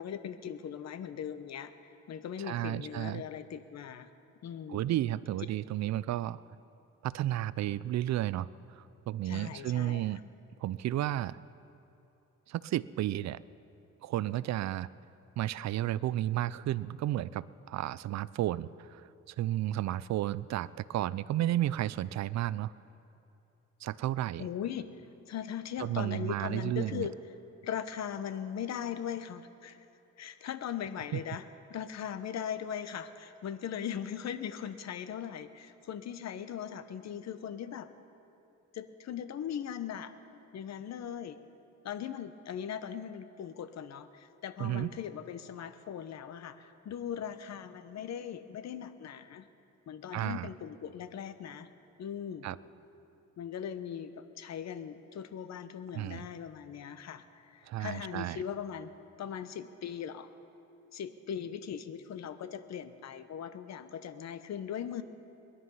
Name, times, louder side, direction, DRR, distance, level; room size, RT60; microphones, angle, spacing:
voice 1, 0.0-4.1 4.4-5.0 9.2-10.0 24.4-24.8 25.3-27.1 27.6-29.8 30.2-31.4 31.7-37.9 38.7-40.1 40.5-41.4 41.8-49.5 49.9-51.7 52.0-52.5 53.4-60.3 60.9-65.0, left 8 dB, 60° left, 11 dB, 1.0 m, -39 dB
voice 2, 2.4-3.2 4.7-6.4 7.0-10.2 10.6-11.4 12.5-13.4 14.0-14.9 15.4-22.7 23.8-24.5 25.8-27.1 31.1-31.2 44.6-44.9 50.1-50.5 52.4-52.6 55.9-56.3 57.7-58.4, right 13 dB, 65° right, 19 dB, 0.5 m, -32 dB
21.5 x 11.5 x 5.6 m, 2.8 s
cardioid pair, 90°, 30 cm